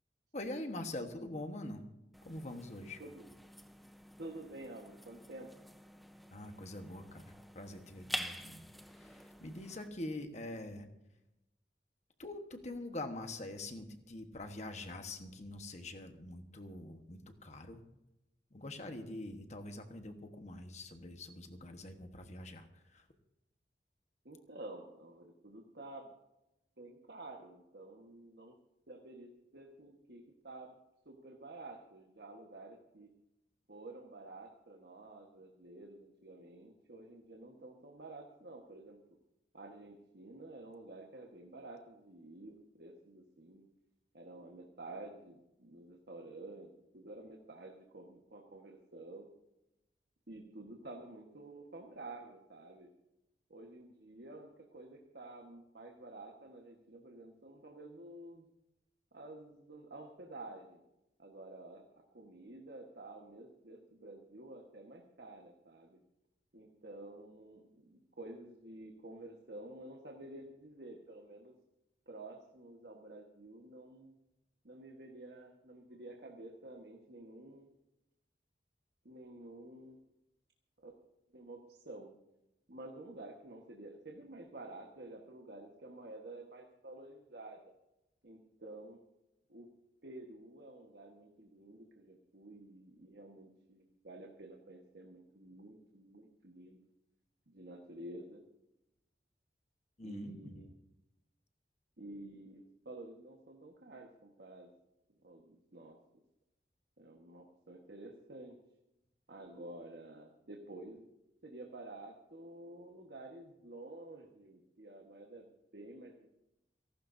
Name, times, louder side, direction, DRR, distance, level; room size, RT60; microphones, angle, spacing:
voice 1, 0.3-1.9 2.2-3.0 6.3-8.7 9.0-10.9 12.2-17.8 18.5-23.0 100.0-100.6, left 1 dB, 40° left, 6 dB, 1.3 m, -44 dB
sound 1, 2.1-9.9, equal, ahead, 0.7 m, -48 dB
voice 2, 4.2-5.5 24.2-26.1 26.8-28.5 28.9-30.7 31.0-33.1 33.7-39.0 39.5-43.6 44.1-49.3 50.3-52.9 53.5-58.5 59.1-60.8 61.2-66.0 66.5-71.5 72.1-74.1 74.6-77.7 79.0-80.0 80.8-81.0 81.3-82.1 82.7-87.6 88.2-89.0 89.5-89.7 90.0-96.8 97.5-98.4 100.0-100.7 102.0-104.7 105.2-106.0 107.0-108.6 109.3-111.1 111.4-116.3, right 2 dB, 65° right, 1 dB, 1.5 m, -51 dB
29.0 x 12.0 x 2.7 m, 0.89 s
head